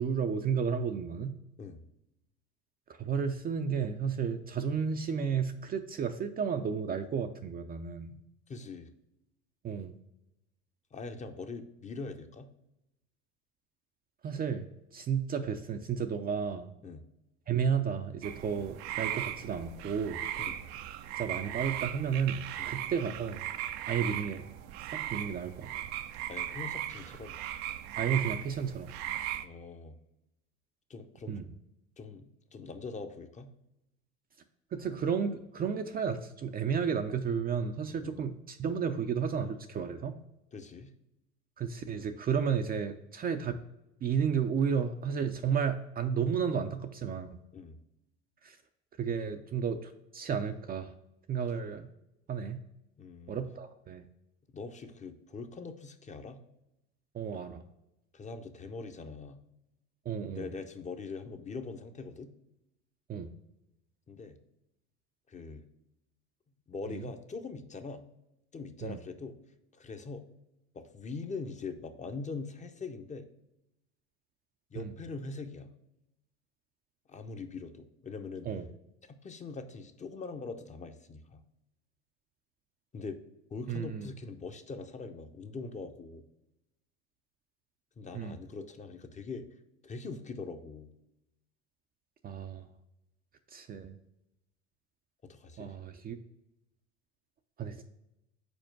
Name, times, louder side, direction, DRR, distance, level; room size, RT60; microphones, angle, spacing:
voice 1, 0.0-1.4 2.9-8.2 9.6-10.0 14.2-16.7 17.5-20.2 21.2-23.4 23.9-24.4 24.9-25.7 27.9-28.9 31.3-31.4 34.7-40.2 41.6-43.6 44.0-47.4 48.4-48.6 49.0-50.9 51.3-51.9 52.3-52.6 53.3-54.1 57.1-57.6 60.1-60.5 63.1-63.3 66.9-67.1 68.8-69.0 74.8-74.9 78.5-78.7 83.7-84.1 88.1-88.4 92.2-92.7 93.5-94.0 95.6-96.2 97.6-97.8, right 7 dB, 25° right, 6 dB, 0.4 m, -32 dB
voice 2, 8.5-8.9 10.9-12.5 16.8-17.0 20.4-20.6 22.6-22.7 26.3-27.4 29.4-30.0 30.9-31.4 32.0-33.5 38.0-38.2 40.5-40.9 47.5-47.8 53.0-53.4 54.5-56.4 58.1-59.4 60.3-62.3 64.1-64.4 65.3-65.6 66.7-68.0 68.5-69.3 69.7-70.2 70.7-73.3 74.7-75.7 77.1-78.5 79.1-81.4 82.9-83.2 83.5-86.2 88.0-89.5 89.8-90.9 95.2-95.8, left 4 dB, 20° left, 7 dB, 0.6 m, -42 dB
sound 1, 18.2-29.5, right 12 dB, 75° right, 0.6 m, -38 dB
5.2 x 4.3 x 5.9 m, 0.88 s
supercardioid pair, 95°, 33 cm